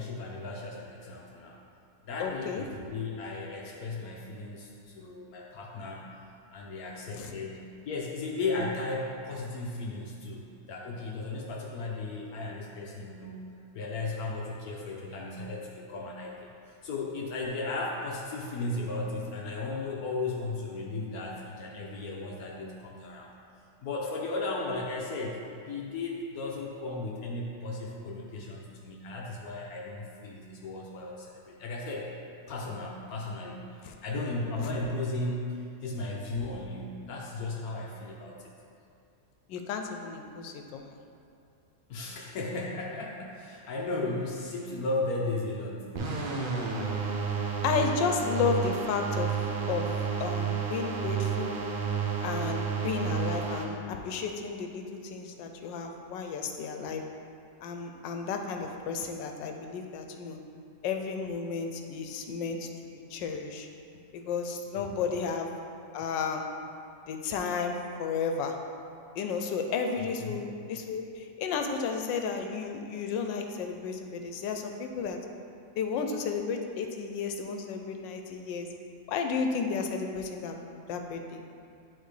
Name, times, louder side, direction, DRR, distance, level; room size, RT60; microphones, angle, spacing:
voice 1, 0.0-1.6 2.0-6.0 6.5-23.3 23.8-32.1 32.5-33.6 34.0-38.5 41.9-45.9 64.7-65.1 70.0-70.4, left 2 dB, 65° left, -2 dB, 1.0 m, -35 dB
voice 2, 2.2-2.7 7.2-7.3 33.8-33.9 39.5-41.0 47.6-49.3 49.7-49.9 50.2-51.5 52.2-57.0 57.6-60.4 60.8-62.7 62.9-63.7 64.1-65.5 65.9-66.4 67.1-68.5 69.1-75.2 75.8-78.7 79.1-81.4, left 5 dB, 90° left, 4 dB, 1.3 m, -33 dB
sound 1, 46.0-53.6, right 6 dB, 70° right, 0.5 m, -31 dB
10.0 x 4.0 x 3.2 m, 2.5 s
omnidirectional pair, 1.9 m